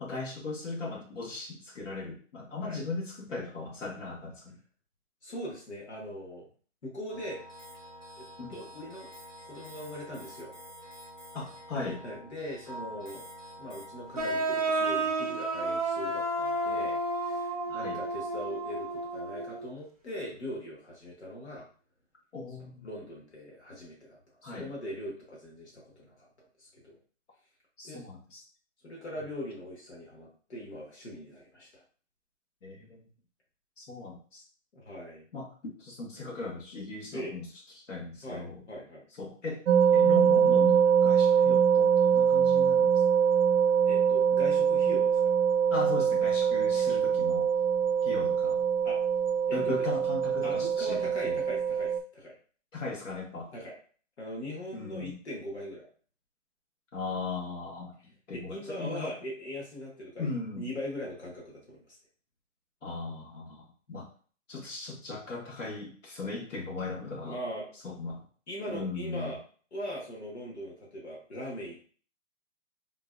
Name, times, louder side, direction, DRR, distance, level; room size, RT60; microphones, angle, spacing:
voice 1, 0.0-4.6 8.4-8.6 11.3-12.0 17.7-18.0 22.3-22.9 24.4-24.7 27.8-28.4 32.6-33.0 33.8-34.4 35.3-37.5 37.8-38.6 39.2-39.6 39.9-43.0 45.7-47.5 48.0-48.6 49.5-51.4 52.7-53.5 54.7-55.2 56.9-59.1 60.2-60.7 62.8-64.1 64.5-67.4 67.8-68.2 68.7-69.4, left 3 dB, 75° left, 0 dB, 1.4 m, -38 dB
voice 2, 5.2-6.5 6.8-7.4 8.2-9.1 9.5-10.5 12.0-13.3 13.6-21.7 22.6-26.3 26.6-27.0 27.8-28.0 28.8-31.8 34.7-35.3 37.1-37.3 38.2-39.0 43.9-45.2 48.8-49.0 49.5-49.9 50.4-52.3 53.5-53.8 54.2-55.9 58.3-62.0 67.2-67.7 68.5-69.4 69.7-71.9, equal, 60° left, -3 dB, 1.4 m, -40 dB
sound 1, 7.1-14.6, equal, 30° left, 0.8 m, -47 dB
sound 2, 14.2-19.7, right 2 dB, 35° right, 0.4 m, -31 dB
sound 3, 39.7-52.0, right 7 dB, 80° right, 0.6 m, -24 dB
3.9 x 2.2 x 2.4 m, 0.43 s
hypercardioid pair, 180°, 38 cm